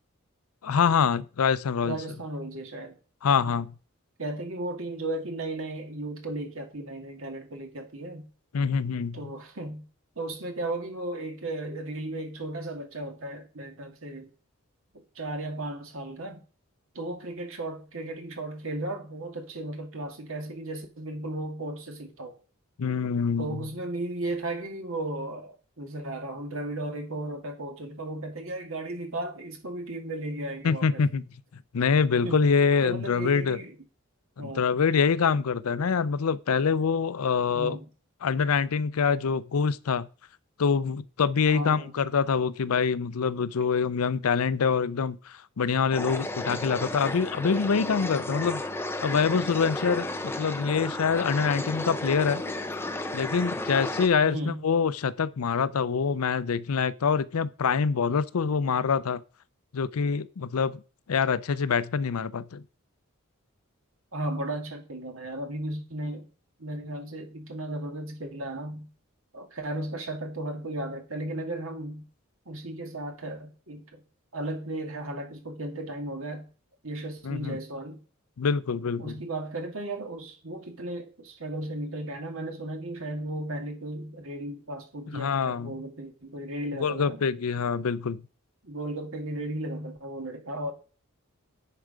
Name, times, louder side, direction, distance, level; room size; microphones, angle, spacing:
voice 1, 0.6-2.0 3.2-3.7 8.5-9.2 22.8-23.6 30.6-31.2 31.7-33.6 34.4-37.8 38.2-40.1 40.6-48.6 49.0-52.4 53.1-59.2 59.7-60.8 61.1-62.6 77.2-77.6 78.4-79.2 85.1-85.7 86.8-88.2, left 6 dB, 85° left, 0.5 m, -25 dB
voice 2, 1.8-3.0 3.4-3.6 4.2-8.3 9.1-9.9 10.2-14.3 14.9-16.4 16.9-22.3 23.4-31.0 32.2-32.5 32.8-33.8 34.4-34.6 37.5-37.9 41.5-41.9 54.2-54.6 64.1-66.3 66.6-68.9 69.3-72.1 72.5-74.0 74.3-76.5 76.8-78.0 79.0-87.2 88.6-90.7, right 1 dB, 70° right, 1.9 m, -35 dB
sound 1, 45.9-54.1, left 2 dB, 10° left, 0.6 m, -33 dB
10.0 x 4.6 x 5.0 m
head